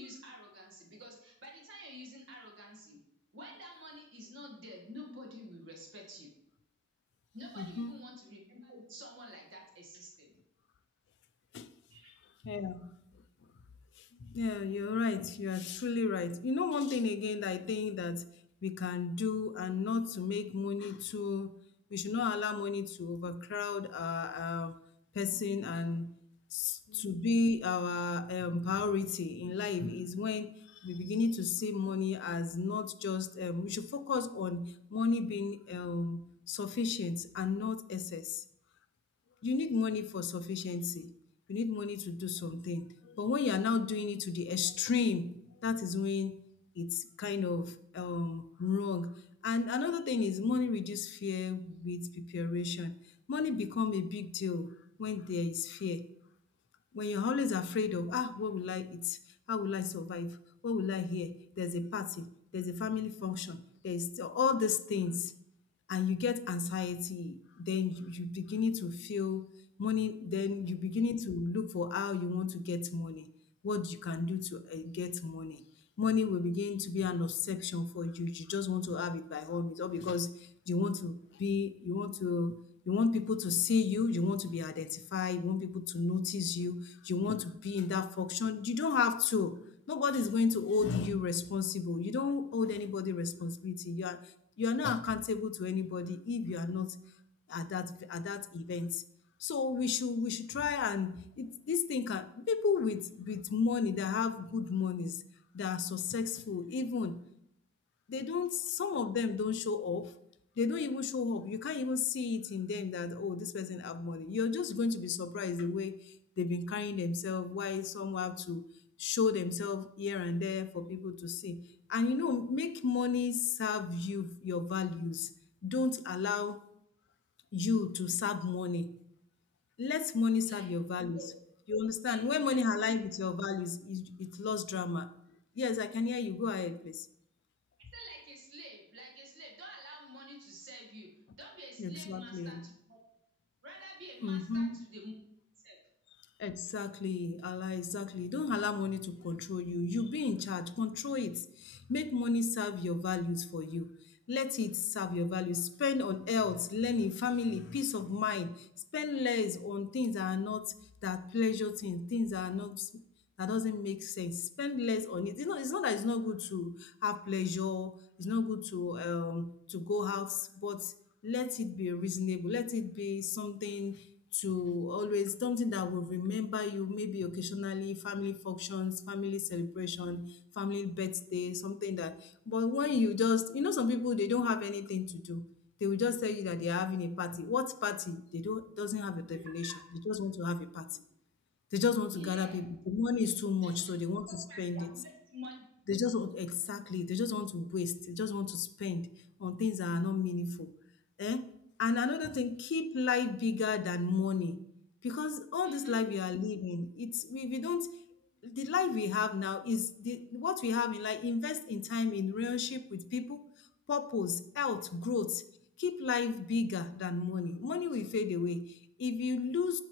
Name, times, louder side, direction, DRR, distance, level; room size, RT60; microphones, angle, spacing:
voice 1, 0.0-3.0 3.3-6.3 7.3-10.3 11.9-12.1 25.7-26.0 70.6-70.7 130.4-130.7 131.1-131.3 132.1-132.6 132.8-132.9 137.9-143.0 143.6-145.1 145.6-145.8 189.3-189.8 192.1-192.6 193.6-193.9 194.3-195.6 205.6-206.0, equal, 65° right, 0 dB, 1.6 m, -49 dB
voice 2, 7.6-7.9 11.5-11.7 12.4-12.9 14.2-18.3 18.6-21.5 21.9-24.7 25.1-26.1 26.5-30.5 30.8-38.4 39.4-41.1 41.5-46.4 46.8-49.2 49.4-52.9 53.3-54.7 55.0-56.1 56.9-59.2 59.5-60.4 60.6-65.3 65.9-69.5 69.8-73.3 73.6-75.6 76.0-80.3 80.7-82.6 82.9-89.6 89.9-94.2 94.6-97.0 97.5-99.0 99.4-105.2 105.5-107.2 108.1-110.1 110.6-116.0 116.4-118.6 119.0-121.6 121.9-125.3 125.6-126.6 127.5-129.0 129.8-131.2 131.7-135.1 135.6-137.1 141.8-142.7 144.2-144.8 146.4-153.9 154.3-158.7 158.9-160.7 161.0-163.0 163.4-170.9 171.2-174.0 174.3-180.3 180.6-185.4 185.8-189.7 190.1-190.9 191.7-194.3 194.6-194.9 195.9-199.1 199.4-200.7 201.2-204.6 205.0-207.9 208.4-213.4 213.9-215.4 215.8-219.8, left 5 dB, 60° left, 13 dB, 0.4 m, -33 dB
7.2 x 5.5 x 3.0 m, 0.74 s
head